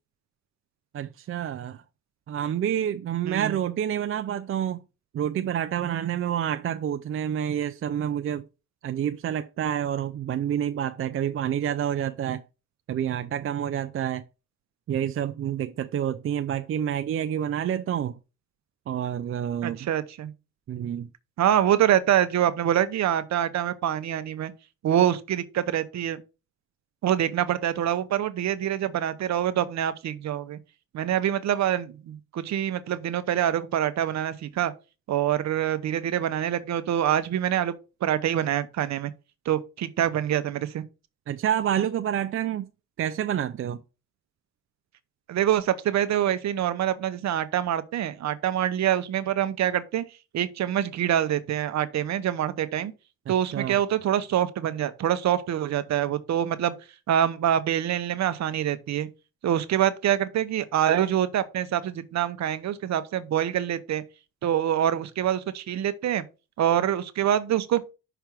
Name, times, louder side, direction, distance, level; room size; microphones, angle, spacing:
voice 1, 0.9-1.8 2.3-4.8 5.1-8.4 8.8-12.4 12.9-14.2 14.9-18.2 18.9-19.9 20.7-21.1 41.3-42.7 43.0-43.8 53.3-53.8, right 10 dB, 45° right, 0.5 m, -28 dB
voice 2, 3.2-3.6 19.6-20.3 21.4-24.5 24.8-26.2 27.0-30.6 30.9-34.7 35.1-37.8 38.0-39.1 39.5-40.8 45.3-50.0 50.3-52.9 53.3-56.7 57.1-59.1 59.4-64.0 64.4-66.2 66.6-67.8, right 10 dB, 65° right, 0.8 m, -25 dB
5.9 x 3.4 x 5.9 m
cardioid pair, 90°, 30 cm